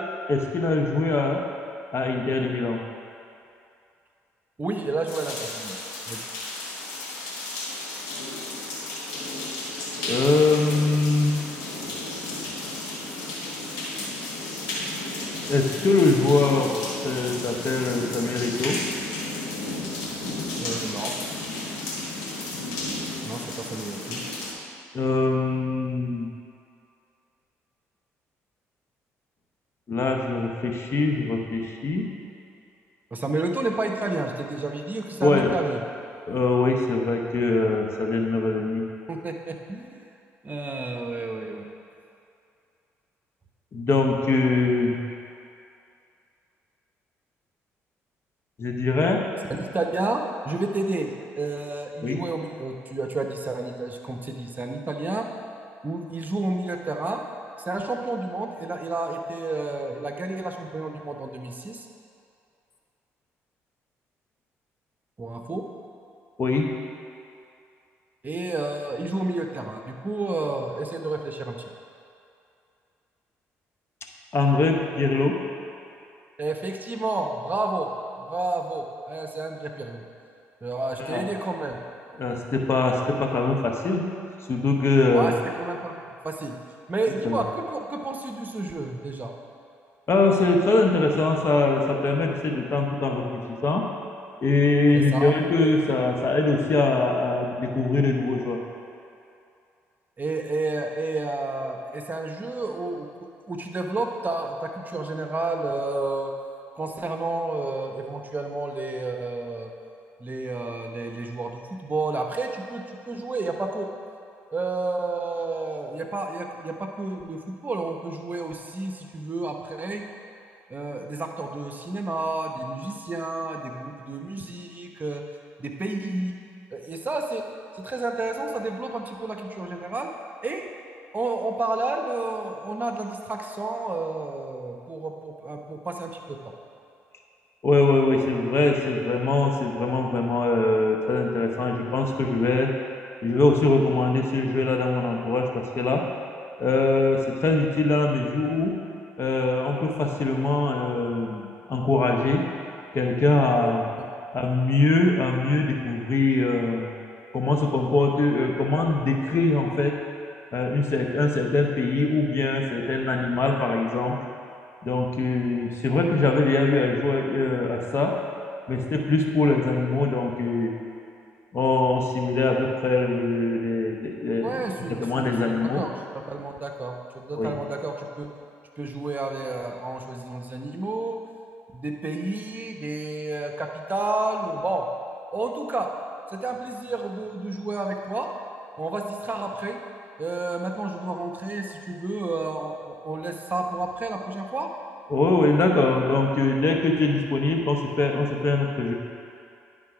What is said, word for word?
Est-ce qu'il a joué à, à Inter de Milan? Oui, il a joué à l'Inter. Euh... Est-ce que le joueur euh, s'appelle Samuel Eto'o? euh, Non. Non, c'est pas Samuel Eto'o. Euh... Là, je réfléchis, je réfléchis. Samuel Eto'o n'est pas italien, je t'ai déjà dit que c'est ouais. italien. Euh, oui, c'est vrai que euh, ça vient de me revenir. Ah, ouais, ouais, ouais. Donc, euh, je dirais. C'est un italien, je vais t'aider. Euh, oui. au, tu, tu as dit c'est un italien, comme tu dit, c'est un italien où il joue au milieu de terrain. C'est un champion du monde. Il a, il a, été, euh, il a gagné la championnat du monde en deux mille six. Pour info. Oui. Et euh, il joue au milieu de terrain. Du coup, euh, essaye de réfléchir un petit peu. André Pirlo. Effectivement, bravo, bravo. Eh, c'est André Pirlo. Alors, je t'ai aidé quand même. Euh, c'était pas, c'était pas quand même facile. Surtout que. Ouais, c'était quand même pas facile. Mais dis-moi, que, que penses-tu de ce jeu déjà? euh, C'est très intéressant. Ça, ça permet de faire du temps tout en réfléchissant. Et je dirais que ça, ça aide aussi à, à découvrir de nouveaux joueurs. Et, et, et, euh, et c'est un jeu où, où tu développes ta, ta culture générale euh, concernant euh, éventuellement les, euh, les, euh, les, les joueurs de football. Après, tu peux, tu peux jouer, il n'y a pas que, euh, y a pas, y a, y a pas que le football. On peut jouer aussi, si tu veux, après. Euh, des acteurs de cinéma, des musiciens, des groupes de musique, euh, des pays. Et ça, c'est très intéressant, ça développe un petit peu la culture générale. Et en, en parallèle, euh, on a de la distraction euh, pour, pour, pour passer un petit peu de temps. Oui, oui, oui, c'est vrai, c'est vraiment, c'est vraiment, vraiment euh, très intéressant. Je pense que je vais, je vais aussi recommander ce jeu-là dans mon entourage parce que là, euh, c'est très utile dans la mesure où Euh, on peut facilement euh, encourager quelqu'un à, à mieux, à mieux découvrir euh, comment se comporte, euh, comment décrire en fait euh, une, un certain pays ou bien un certain animal par exemple. Donc euh, c'est vrai que j'avais déjà eu à jouer euh, à ça, mais c'était plus pour les animaux, donc euh, on simulait à peu près les, les, les, ouais, les des animaux. Je suis totalement d'accord, je suis totalement oui. d'accord, tu peux. Tu peux jouer avec, euh, en choisissant des animaux, des pays, des euh, capitales. Bon, en tout cas, c'était un plaisir de, de jouer avec toi. On va se distraire après. Euh, maintenant, je dois rentrer. Si tu veux, euh, on, on laisse ça pour après, la prochaine fois. Oui, oui, d'accord. Donc, euh, dès que tu es disponible, on se fait, on se fait un autre jeu.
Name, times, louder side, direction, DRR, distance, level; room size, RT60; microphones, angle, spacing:
voice 1, 0.3-1.4 1.9-2.8 10.0-11.4 15.5-16.7 17.0-18.8 24.9-26.3 29.9-32.1 35.2-35.5 36.3-38.9 43.7-45.0 48.6-49.3 52.0-52.2 66.4-66.7 74.3-75.4 81.0-81.2 82.2-84.1 84.5-85.3 87.2-87.4 90.1-93.8 94.4-98.6 137.6-142.7 143.2-146.0 146.6-148.8 149.2-152.5 152.9-153.9 154.3-157.0 157.3-159.9 160.5-164.1 164.8-168.1 168.7-170.8 171.5-175.9 177.3-177.6 195.1-198.9, left 3 dB, 50° left, 2 dB, 0.9 m, -23 dB
voice 2, 4.6-5.8 6.1-6.2 20.6-21.1 23.2-24.2 33.1-35.8 39.1-40.0 40.4-41.7 49.5-55.2 55.8-57.2 57.6-61.9 65.2-65.6 68.2-71.6 76.4-77.9 78.2-80.0 80.6-81.8 85.1-86.6 86.9-89.3 94.9-95.3 100.2-103.1 103.5-106.3 106.8-109.7 110.2-113.9 114.5-120.0 120.7-125.2 125.6-126.4 126.7-127.4 127.7-130.1 130.4-130.7 131.1-136.4 174.4-175.9 176.3-178.3 178.8-181.2 181.7-184.9 185.3-185.9 186.3-188.3 188.8-189.8 190.2-194.7, right 2 dB, 30° right, 3 dB, 0.8 m, -30 dB
sound 1, 5.1-24.5, left 2 dB, 90° left, 1.4 m, -33 dB
11.0 x 3.8 x 4.9 m, 2.6 s
supercardioid pair, 65°, 6 cm